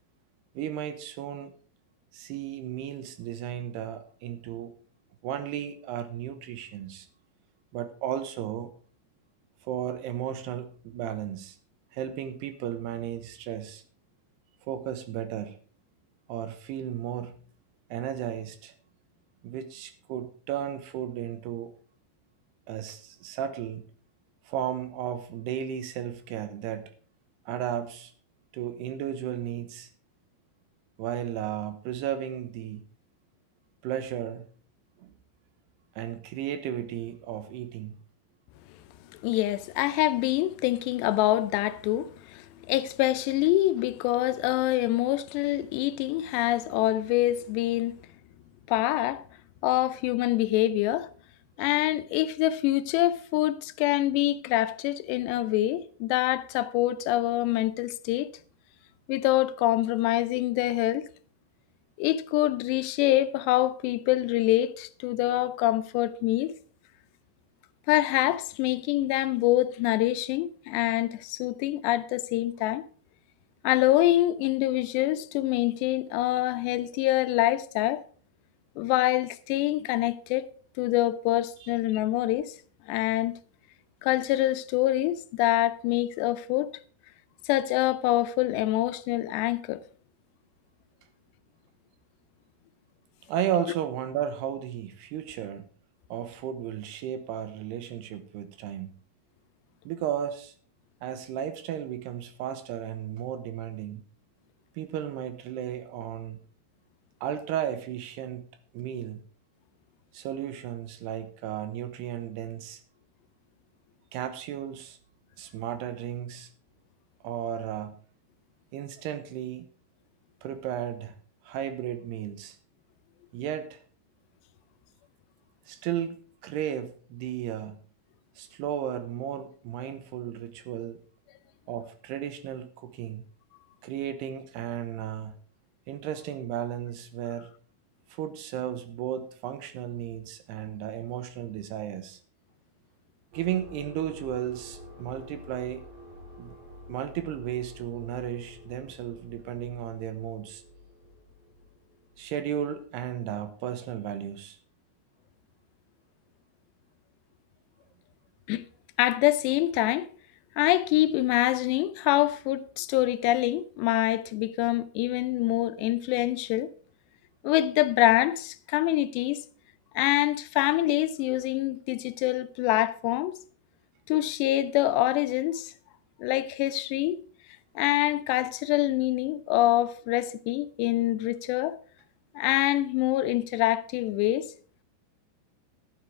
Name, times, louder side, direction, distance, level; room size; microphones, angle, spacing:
voice 1, 0.6-1.5 2.1-4.7 5.2-7.1 7.7-8.7 9.6-11.6 11.9-13.8 14.6-15.6 16.3-17.4 17.9-18.7 19.4-21.7 22.7-23.8 24.5-26.9 27.5-28.1 28.5-29.9 31.0-32.8 33.8-34.5 35.0-35.1 36.0-38.0 93.3-95.6 96.1-98.9 99.9-100.5 101.0-104.0 104.8-106.4 107.2-108.5 108.7-109.2 110.1-112.8 114.1-115.0 115.4-116.5 117.2-118.0 118.7-119.7 120.4-121.1 121.4-122.6 123.3-123.8 125.7-126.2 126.4-127.8 128.4-131.0 131.7-133.2 133.8-135.4 135.9-137.5 138.1-142.2 143.3-145.8 146.4-146.5 146.9-150.6 152.2-154.6, right 10 dB, 75° right, 2.9 m, -34 dB
voice 2, 39.1-47.9 48.7-49.2 49.6-51.1 51.6-58.3 59.1-61.1 62.0-66.5 67.9-72.9 73.6-78.0 78.8-80.5 80.8-82.6 82.9-83.3 84.0-86.7 87.5-89.8 158.5-158.6 159.0-160.1 160.6-166.7 167.4-169.4 170.0-173.4 174.1-175.7 176.2-177.2 177.8-181.8 182.4-184.5, left 15 dB, 85° left, 2.7 m, -25 dB
sound 1, 143.3-152.8, left 1 dB, 50° right, 3.5 m, -49 dB
12.5 x 8.1 x 4.7 m
omnidirectional pair, 5.0 m